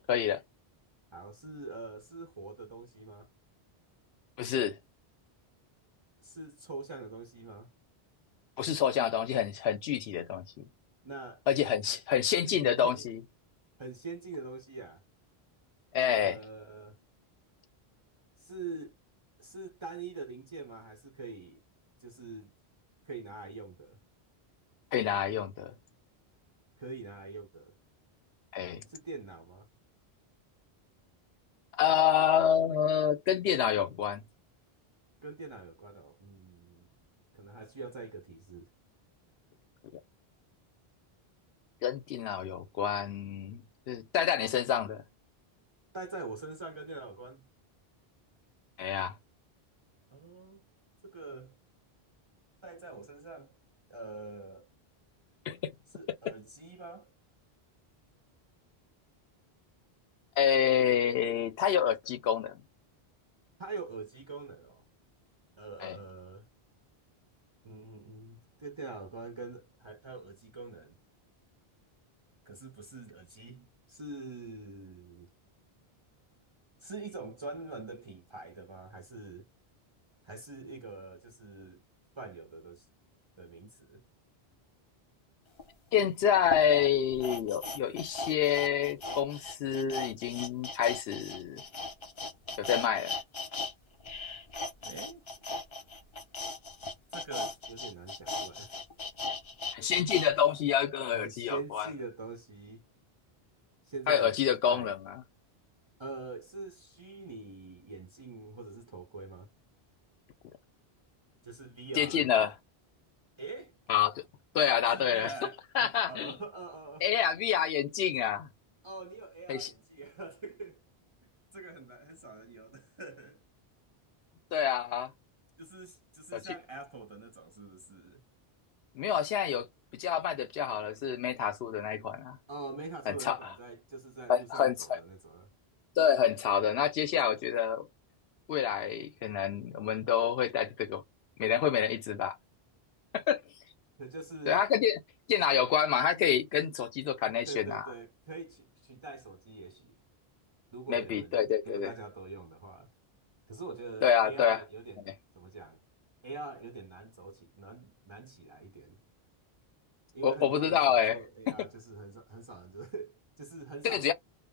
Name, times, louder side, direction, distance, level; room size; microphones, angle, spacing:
voice 1, 0.1-0.4 4.4-4.8 8.6-10.7 11.5-13.2 15.9-16.4 24.9-25.7 28.5-28.8 31.8-34.2 41.8-43.6 43.9-45.0 48.8-49.1 55.5-55.7 60.4-62.6 65.8-66.0 85.9-91.6 92.6-93.2 99.7-101.9 104.1-105.2 112.0-112.5 113.9-114.2 114.5-115.3 115.7-116.3 117.0-118.5 119.5-119.7 124.5-125.1 126.3-126.4 128.9-129.7 129.9-132.4 133.1-133.4 134.3-135.0 136.0-137.9 138.5-141.0 141.4-142.4 143.1-143.4 144.5-145.0 145.3-147.9 150.9-151.9 154.0-154.6 160.2-161.2 163.8-164.1, left 9 dB, 80° left, 0.8 m, -28 dB
voice 2, 1.1-3.3 6.2-7.7 11.0-11.4 11.9-12.0 12.6-13.1 13.8-15.0 16.1-17.0 18.4-18.9 19.4-21.6 22.0-22.5 23.1-24.0 26.8-27.7 28.9-29.7 35.2-36.9 37.3-38.7 45.9-47.5 50.1-50.7 51.0-51.6 52.6-53.5 53.9-54.7 55.9-57.1 63.6-64.9 65.6-66.5 67.6-71.0 72.5-75.3 76.8-79.5 80.2-81.8 82.2-82.9 83.4-84.0 94.8-95.2 97.1-98.7 101.1-102.8 103.8-104.9 106.0-109.5 111.4-112.3 113.4-113.7 114.9-117.2 118.8-120.8 121.5-123.4 125.6-128.2 132.5-135.5 144.0-144.6 147.5-150.0 150.7-152.9 153.5-155.1 155.4-155.8 156.2-159.0 160.1-164.1, right 3 dB, 40° right, 0.4 m, -44 dB
sound 1, 85.6-85.7 86.4-93.7 94.0-100.3 100.7-100.8, left 3 dB, 40° left, 0.5 m, -38 dB
2.1 x 2.0 x 3.4 m
omnidirectional pair, 1.1 m